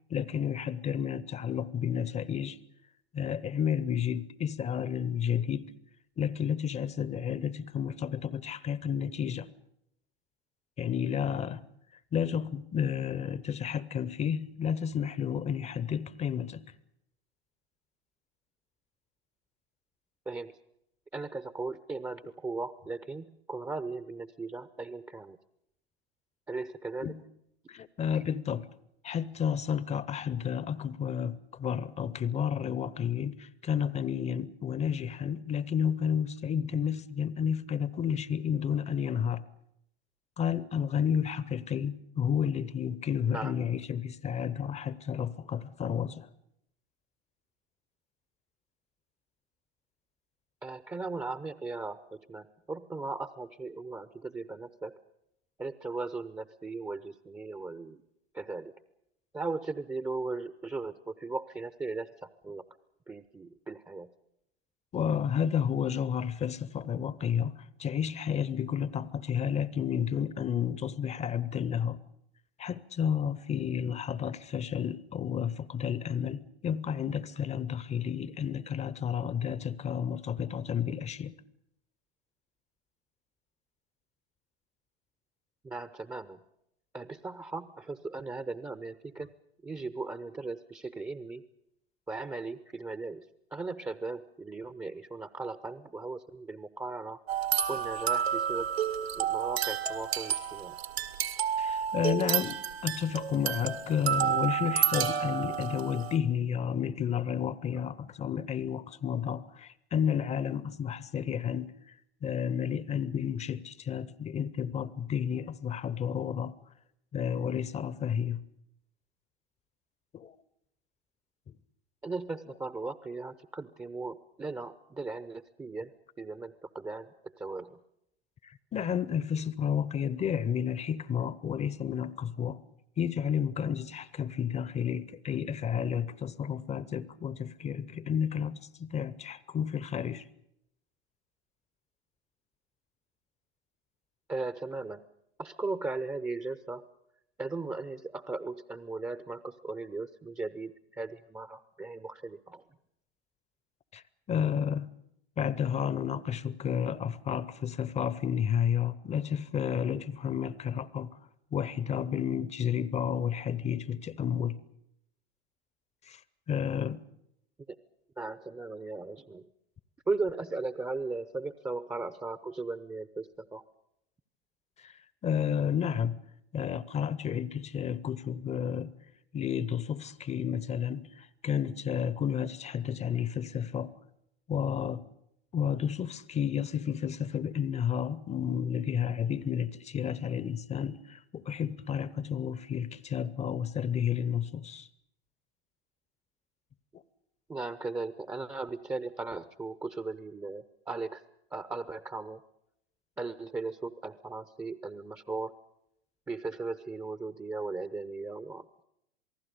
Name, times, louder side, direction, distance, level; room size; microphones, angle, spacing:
voice 1, 0.1-2.6 3.1-5.7 6.2-9.5 10.8-11.7 12.1-16.6 27.0-27.2 27.7-28.7 29.0-39.4 40.4-46.3 64.9-72.0 72.6-81.4 101.6-111.8 112.2-116.6 117.1-118.4 120.1-120.3 121.5-121.6 128.4-132.6 133.0-140.2 153.9-154.0 154.3-154.9 155.4-161.2 161.5-164.6 166.0-166.2 166.5-167.0 174.8-174.9 175.2-176.2 176.5-179.0 179.3-183.9 184.5-185.1 185.5-194.9, left 8 dB, 20° left, 0.9 m, -31 dB
voice 2, 20.3-20.6 21.1-25.4 26.5-27.1 43.3-43.6 50.6-54.9 55.6-58.0 58.3-58.7 59.3-62.6 63.1-64.1 85.6-86.4 86.9-89.3 89.6-91.5 92.1-93.3 93.5-97.2 97.7-98.7 99.1-100.8 122.0-127.8 144.3-145.0 145.4-146.9 147.4-152.6 168.2-169.5 170.1-173.6 197.5-201.2 201.5-202.4 203.2-205.5 206.3-208.8, right 3 dB, 10° right, 0.8 m, -37 dB
sound 1, 97.3-106.2, right 9 dB, 75° right, 2.1 m, -30 dB
27.5 x 19.0 x 6.8 m
figure-of-eight pair, 90°, 31 cm